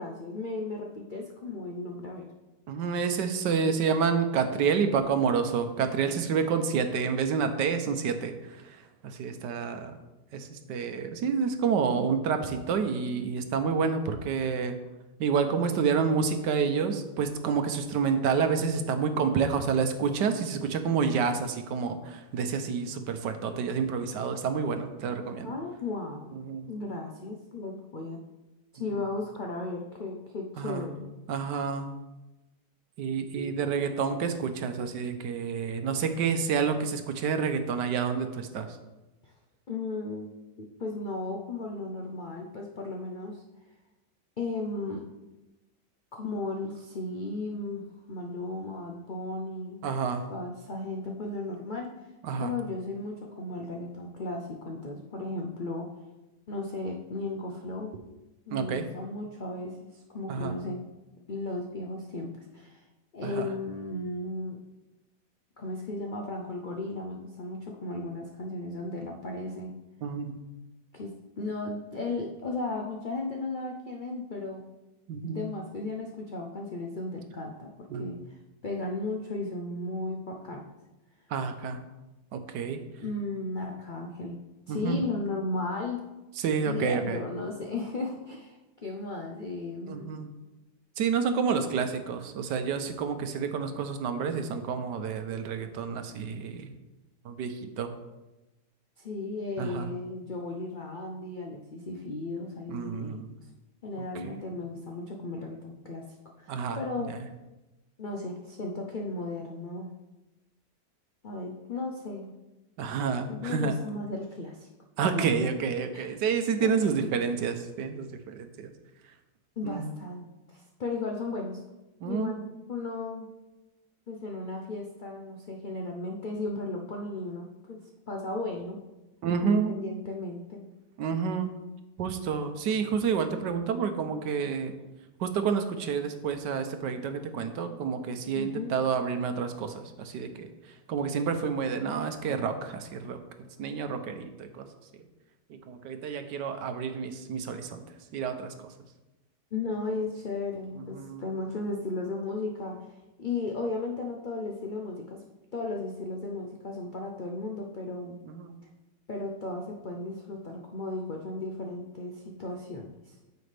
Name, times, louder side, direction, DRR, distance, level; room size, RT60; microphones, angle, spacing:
voice 1, 0.0-2.3 25.4-26.4 26.7-28.2 28.7-31.1 39.7-40.3 40.6-43.4 44.4-45.0 46.1-49.8 50.3-51.9 52.4-55.9 56.5-57.9 58.5-60.8 61.3-62.8 63.1-64.6 65.6-69.7 70.9-74.6 75.2-77.7 78.0-78.2 78.6-80.7 83.0-84.4 84.7-86.0 86.6-90.2 99.0-103.3 103.8-106.1 106.4-107.1 108.0-109.9 111.2-112.3 113.3-114.7 115.2-115.3 115.9-116.1 116.6-116.7 119.6-121.6 122.1-123.3 124.1-127.8 128.1-128.8 129.4-130.6 138.3-138.7 149.5-155.2 155.5-158.2 159.1-163.2, left 2 dB, 70° left, 1 dB, 0.4 m, -35 dB
voice 2, 2.7-9.9 10.3-14.7 15.2-25.5 26.3-26.7 28.9-29.0 30.6-30.9 31.3-31.9 33.0-38.8 49.8-50.3 52.2-52.5 58.5-58.8 60.3-60.5 63.2-63.5 70.0-70.3 75.1-75.5 77.9-78.2 81.3-81.8 82.3-83.1 84.7-85.0 86.4-87.2 89.9-90.3 91.0-96.7 97.2-97.9 99.6-99.9 102.7-103.3 104.2-104.4 106.5-106.8 107.1-107.2 112.8-113.7 115.0-118.7 119.6-120.0 122.0-122.3 129.2-129.8 131.0-131.5 132.0-134.7 135.2-143.2 143.6-144.7 144.9-145.0 145.5-147.8 148.1-148.7 150.9-151.2 158.2-158.5, right 6 dB, 80° right, 7 dB, 1.4 m, -29 dB
9.3 x 6.9 x 3.3 m, 1.0 s
omnidirectional pair, 1.9 m